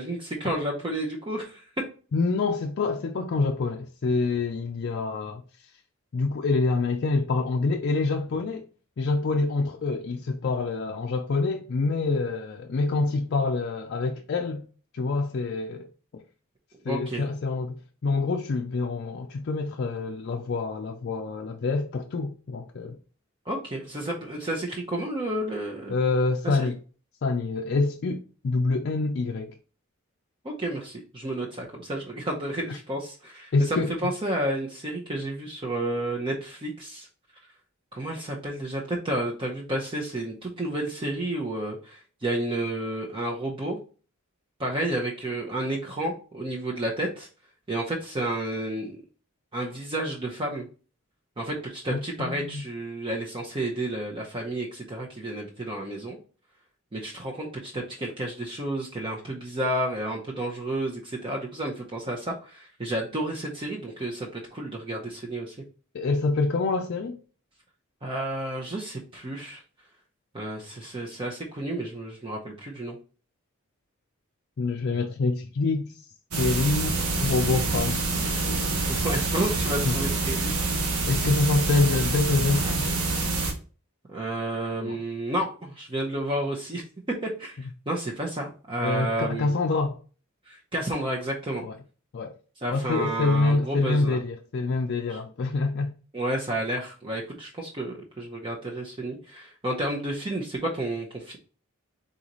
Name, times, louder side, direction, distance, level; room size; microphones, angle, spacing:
voice 1, 0.0-1.9 16.9-17.3 23.4-25.9 26.4-26.7 30.4-37.1 37.9-43.8 44.6-47.3 47.7-49.0 49.5-50.7 51.4-56.2 56.9-65.6 68.0-69.6 70.3-73.0 78.9-80.5 84.1-86.8 87.1-87.6 87.9-89.5 90.5-91.7 92.6-94.2 95.1-95.2 96.1-101.4, right 1 dB, 25° right, 0.7 m, -31 dB
voice 2, 2.1-5.7 6.1-8.6 9.0-14.6 14.9-15.9 16.1-16.2 16.8-23.0 25.9-26.8 27.2-29.5 33.5-34.1 51.9-52.6 65.9-67.2 74.6-76.1 76.4-78.7 79.9-80.0 81.1-82.9 84.8-85.0 88.8-90.0 91.6-91.8 92.1-92.4 92.7-95.9, left 3 dB, 50° left, 0.4 m, -26 dB
sound 1, 76.3-83.5, right 3 dB, 90° right, 1.1 m, -26 dB
3.9 x 3.9 x 3.0 m
head